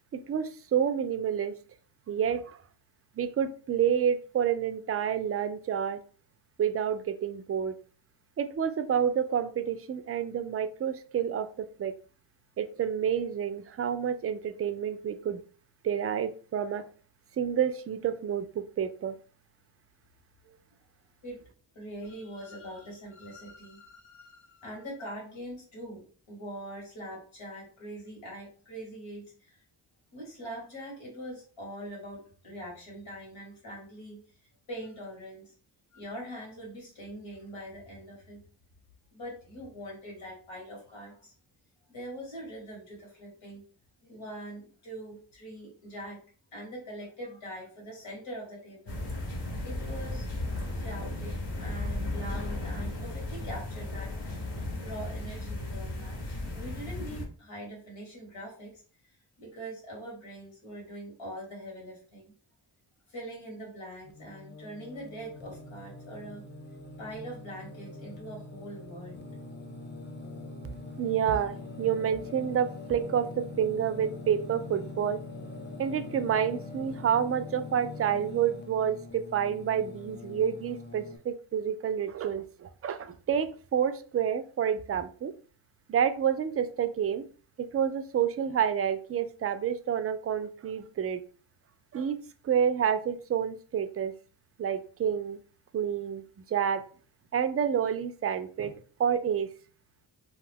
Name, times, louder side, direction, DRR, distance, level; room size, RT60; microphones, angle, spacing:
voice 1, 0.1-1.6 2.1-2.6 3.2-6.0 6.6-7.7 8.4-11.9 12.6-15.4 15.8-16.9 17.4-19.1 71.0-75.2 75.8-85.3 85.9-87.3 87.6-91.2 91.9-94.1 94.6-95.4 95.7-96.8 97.3-99.5, right 8 dB, 35° right, 11 dB, 0.4 m, -29 dB
voice 2, 21.7-29.6 30.1-34.2 34.7-35.5 35.9-38.4 39.1-41.3 41.9-43.6 44.0-46.2 46.5-49.0 49.6-50.2 50.7-54.4 54.8-56.2 56.5-58.7 59.4-62.3 63.1-66.5 67.0-69.2, right 1 dB, 85° left, -2 dB, 1.4 m, -43 dB
sound 1, 48.9-57.2, left 1 dB, 60° left, 1.0 m, -35 dB
Singing, 64.0-81.2, left 3 dB, 25° left, 0.5 m, -43 dB
2.4 x 2.2 x 3.3 m, 0.40 s
cardioid pair, 45°, 45 cm